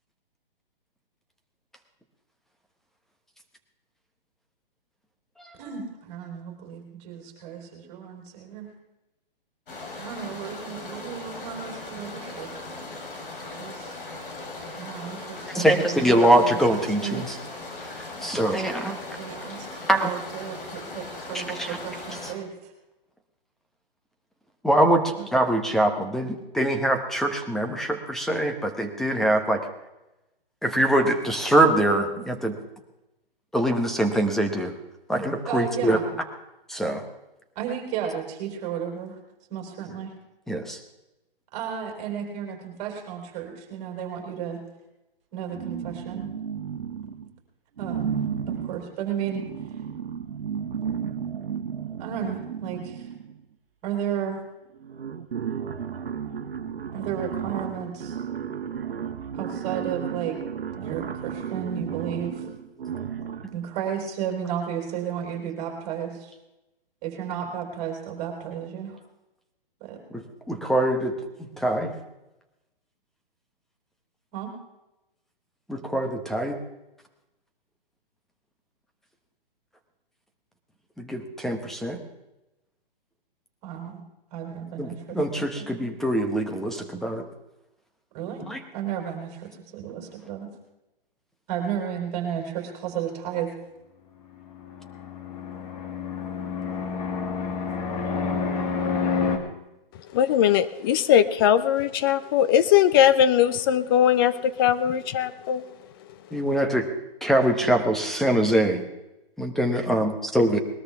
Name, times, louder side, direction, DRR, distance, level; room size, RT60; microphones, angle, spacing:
voice 1, 5.6-8.7 9.9-12.5 13.5-14.0 14.7-17.2 19.2-19.7 19.9-22.7 25.2-25.3 35.4-36.0 37.6-39.2 39.5-40.1 41.5-44.6 45.3-46.3 47.8-49.5 52.0-53.1 53.8-54.4 56.9-58.2 59.3-60.4 60.8-62.5 63.5-66.3 67.0-69.0 69.8-70.0 74.3-74.5 83.6-84.0 84.3-85.7 88.1-88.4 88.7-90.5 91.5-93.5, right 8 dB, 25° right, 1 dB, 4.0 m, -33 dB
sound 1, 9.7-22.3, left 2 dB, 65° left, 4.2 m, -38 dB
voice 2, 15.5-17.4 17.8-19.0 19.9-20.1 21.3-21.8 22.2-22.3 24.6-29.6 30.6-32.6 33.5-34.7 35.1-36.0 36.7-37.0 40.5-40.8 70.1-71.1 71.4-71.9 75.7-76.6 81.0-82.0 84.8-87.2 88.5-88.6 106.3-106.9 107.2-108.8 109.4-110.6, right 1 dB, ahead, 5 dB, 1.0 m, -23 dB
sound 2, 45.5-47.3 47.8-53.4 54.4-54.5 54.7-63.6, right 7 dB, 75° right, 1.3 m, -33 dB
Fixed-wing aircraft airplane, 94.5-99.4, left 5 dB, 40° left, 2.0 m, -29 dB
voice 3, 100.1-105.6, left 10 dB, 25° left, 14 dB, 0.6 m, -20 dB
20.5 x 13.0 x 3.5 m, 0.96 s
hypercardioid pair, 150°, 29 cm